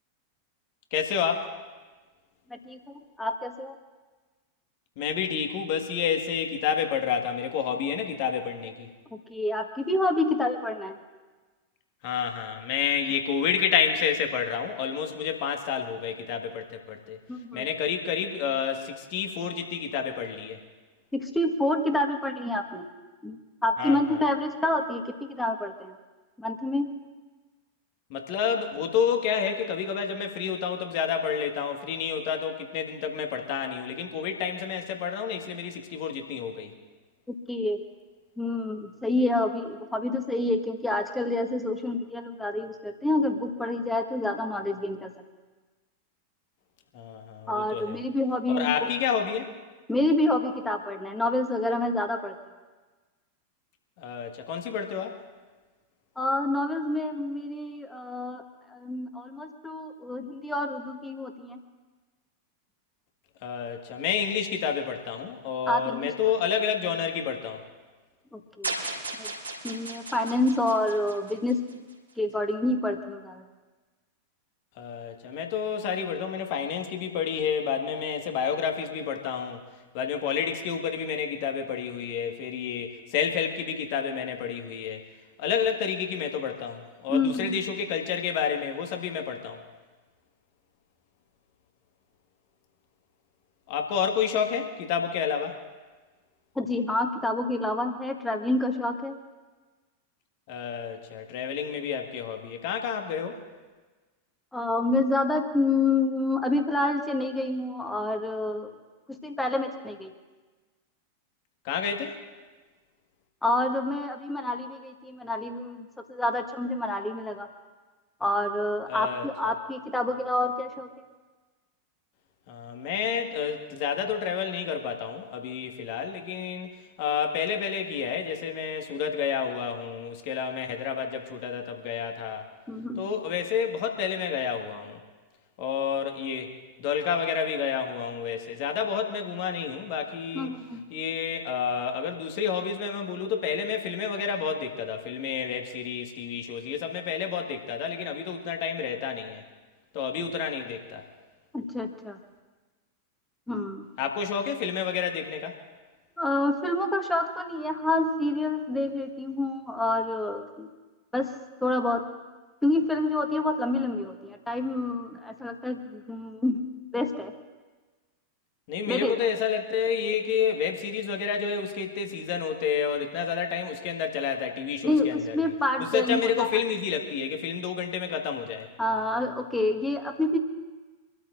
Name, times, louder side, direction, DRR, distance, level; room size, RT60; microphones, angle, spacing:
voice 1, 0.9-1.5 5.0-8.9 12.0-17.2 17.5-20.6 23.8-24.2 28.1-36.7 46.9-48.0 48.5-49.5 54.0-55.2 63.4-67.6 74.8-79.6 79.9-85.1 85.4-89.6 93.7-95.6 100.5-103.4 111.6-112.2 118.9-119.3 122.5-132.4 133.0-135.0 135.6-136.5 136.8-140.5 140.9-149.4 149.9-151.0 154.0-155.6 168.7-175.4 175.8-178.7, left 7 dB, 45° left, 4 dB, 1.7 m, -29 dB
voice 2, 2.5-3.8 9.3-11.0 17.3-17.7 21.1-22.9 23.2-25.9 26.4-26.9 37.3-37.8 38.4-45.1 47.5-48.9 49.9-52.4 56.2-58.4 58.7-61.6 65.7-66.1 68.3-68.7 69.2-69.3 69.6-71.7 72.2-73.4 87.1-87.5 96.5-99.2 104.5-108.7 109.1-110.1 113.4-117.5 118.2-120.9 132.7-133.1 140.3-140.8 151.5-152.2 153.5-153.9 156.2-160.7 161.1-161.3 161.6-162.1 162.6-166.6 166.9-167.3 168.9-169.1 174.8-176.5 178.8-180.4, left 2 dB, 5° left, 4 dB, 1.5 m, -28 dB
sound 1, 68.6-71.9, right 2 dB, 85° right, 3.3 m, -36 dB
26.0 x 13.0 x 2.6 m, 1.3 s
figure-of-eight pair, 90°, 0 cm